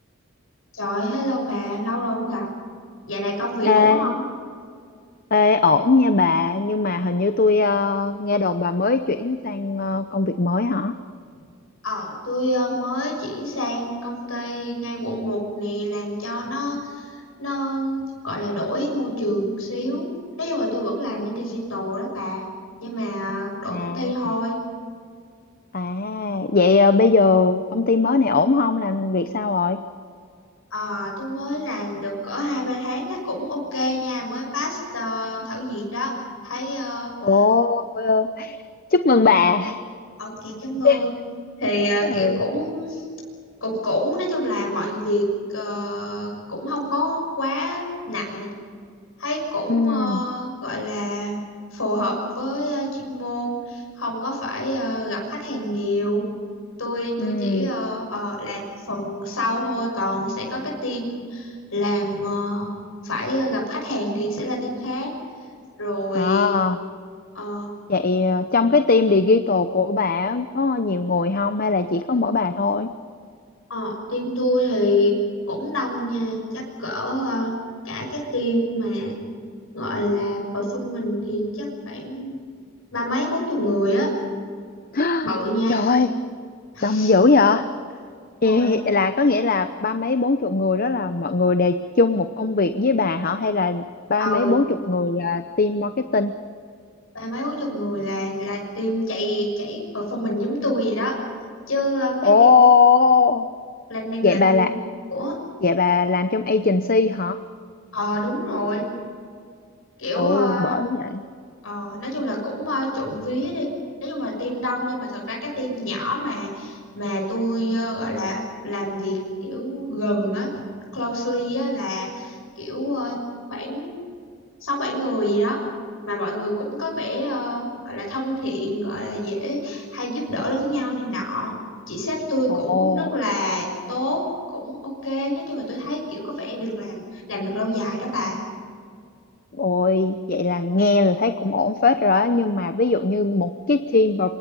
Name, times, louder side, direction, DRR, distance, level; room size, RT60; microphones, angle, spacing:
voice 1, 0.7-2.5 3.1-4.2 11.8-20.1 20.4-22.4 22.8-24.6 30.7-36.1 36.4-37.1 40.2-41.1 41.6-43.0 43.6-48.5 49.2-51.4 51.7-56.2 56.8-62.7 63.0-65.1 65.8-66.6 67.3-67.7 73.7-75.1 75.5-77.5 77.8-79.2 79.7-82.4 82.9-84.1 85.2-85.8 86.7-87.1 88.4-88.7 94.2-94.5 97.1-101.2 101.7-102.5 103.9-104.6 105.1-105.3 107.9-108.9 110.0-110.8 111.6-113.7 114.0-120.6 120.9-123.2 123.5-123.9 124.6-125.6 126.0-131.5 131.9-138.4, left 1 dB, 85° left, 1 dB, 6.3 m, -27 dB
voice 2, 3.6-4.1 5.3-11.0 23.7-24.1 25.7-29.8 37.2-38.6 38.9-39.8 40.8-41.0 42.0-42.4 49.7-50.2 57.2-57.7 66.1-66.8 67.9-72.9 84.9-85.3 85.7-86.1 86.8-87.6 88.4-93.8 94.1-96.3 102.2-103.5 104.2-104.7 105.6-107.4 110.2-111.2 132.5-133.1 139.5-144.3, left 4 dB, 45° left, 9 dB, 0.9 m, -20 dB
28.0 x 25.5 x 5.6 m, 2.2 s
head